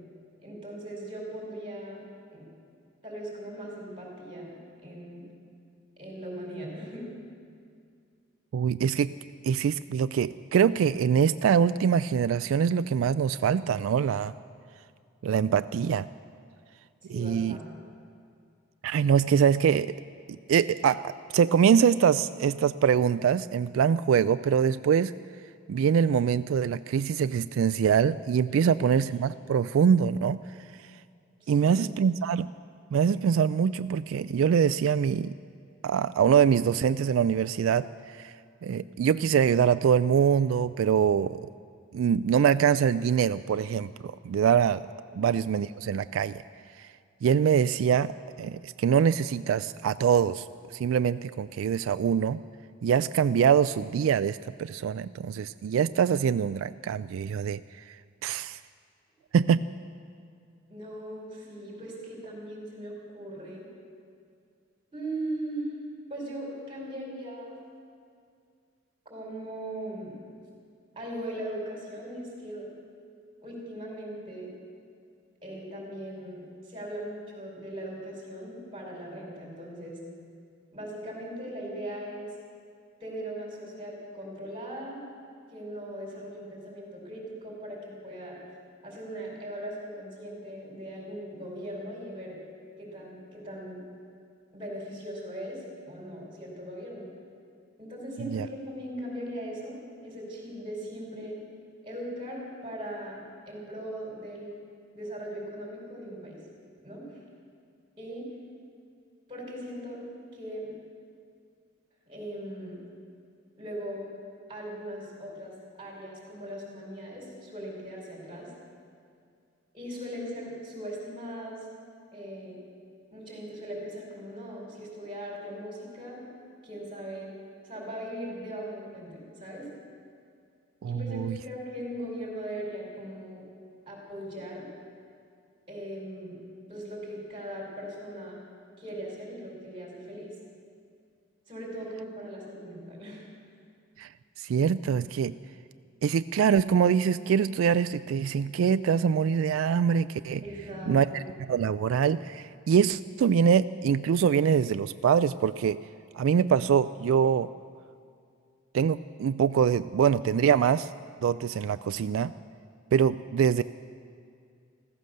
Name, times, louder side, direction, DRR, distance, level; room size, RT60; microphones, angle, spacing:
voice 1, 0.4-2.0 2.3-2.5 3.0-5.2 6.0-7.1 17.1-17.9 28.5-28.9 31.4-31.9 45.1-45.2 60.7-63.6 64.9-65.7 66.1-67.6 69.1-70.2 70.9-72.7 73.4-74.5 75.4-80.0 80.7-82.3 83.0-85.0 85.5-88.4 88.8-92.4 92.8-93.8 94.5-97.1 97.8-101.4 101.8-104.6 104.9-106.4 106.8-107.0 108.0-108.2 109.3-110.0 110.3-110.7 112.1-112.8 113.6-114.1 114.5-118.5 119.7-121.6 122.1-122.6 123.1-126.3 126.6-127.3 127.6-129.7 130.8-133.4 133.9-134.7 135.7-136.4 136.6-138.4 138.8-140.4 141.5-143.2 150.4-151.1 151.5-151.6, right 1 dB, 25° right, -2 dB, 4.6 m, -39 dB
voice 2, 8.5-9.1 9.4-14.3 15.2-16.1 17.1-17.6 18.8-19.9 20.5-25.1 25.7-30.4 31.5-32.5 32.9-35.3 35.8-37.9 38.1-38.3 38.6-41.5 41.9-44.8 45.2-46.4 47.2-48.1 48.4-50.4 50.7-52.4 52.8-57.6 58.2-58.6 59.3-59.6 98.2-98.5 130.8-131.4 144.0-144.1 144.4-145.3 146.0-150.4 150.9-151.1 151.5-155.8 156.1-157.5 158.7-160.9 161.2-162.3 162.9-163.6, right 7 dB, 85° right, 14 dB, 0.3 m, -24 dB
15.0 x 14.5 x 6.6 m, 2.3 s
head